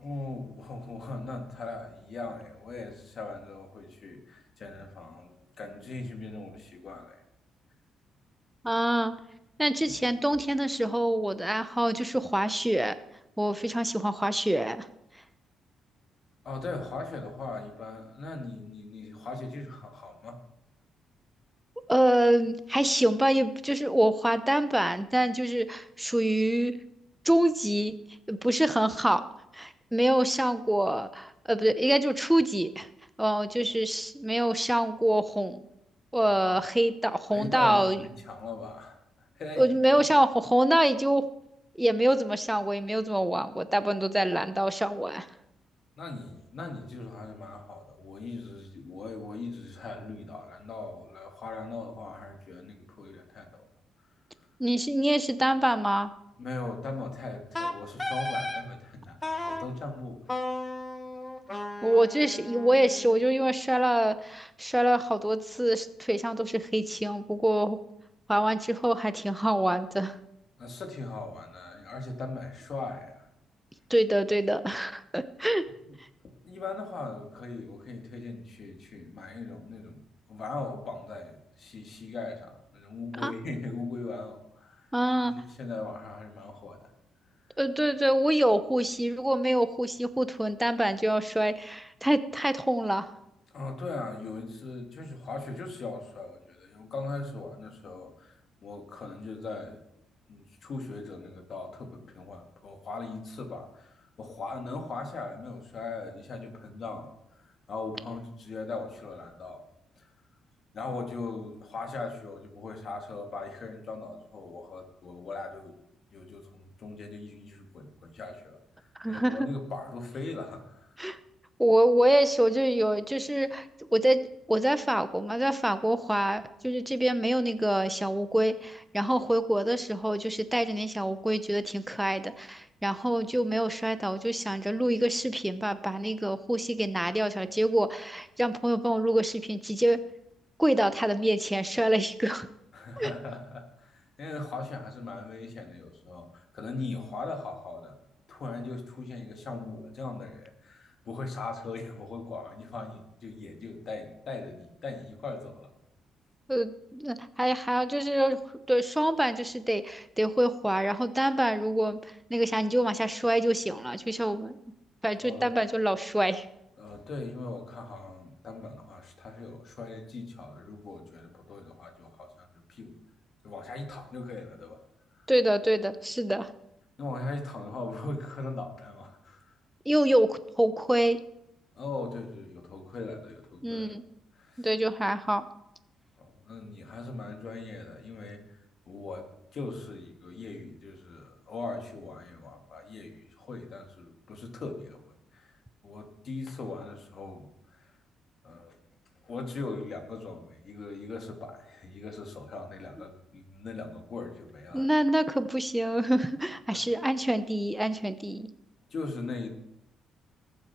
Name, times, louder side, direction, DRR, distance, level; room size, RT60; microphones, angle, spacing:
voice 1, 0.0-7.2 9.9-10.0 16.4-20.4 36.1-36.6 37.3-39.8 46.0-53.7 56.4-60.4 70.6-73.3 75.8-76.0 76.2-80.0 80.3-84.9 85.2-86.9 87.4-87.6 93.5-99.8 100.3-109.6 110.0-110.1 110.7-115.8 116.1-121.0 142.7-148.0 148.3-155.7 165.2-165.5 166.8-173.0 173.4-174.8 175.1-175.3 177.0-179.6 181.7-183.9 184.3-184.7 186.2-188.6 188.9-198.0 198.4-198.8 199.2-204.9 206.7-206.8 208.9-209.5, left 3 dB, 55° left, 4 dB, 2.4 m, -40 dB
voice 2, 8.6-9.1 9.6-12.9 13.4-14.9 21.9-26.7 27.2-28.0 28.3-29.2 29.5-32.9 33.2-35.6 36.1-38.0 39.6-41.2 41.8-45.3 54.6-56.1 61.8-67.8 68.3-70.2 73.9-75.6 83.2-83.3 84.9-85.3 87.6-93.1 119.0-119.5 121.0-121.2 121.6-123.7 123.9-124.2 124.5-140.0 140.6-142.5 143.0-143.1 156.5-158.4 158.7-162.0 162.3-164.6 165.0-166.5 175.3-176.5 179.8-181.2 183.6-184.0 184.6-185.4 204.7-208.5, right 1 dB, 5° right, 12 dB, 0.8 m, -26 dB
Wind instrument woodwind instrument, 57.5-58.6 59.2-59.7 60.3-63.3, left 2 dB, 20° left, 1.1 m, -35 dB
19.5 x 7.4 x 4.6 m, 0.81 s
cardioid pair, 90°, 0 cm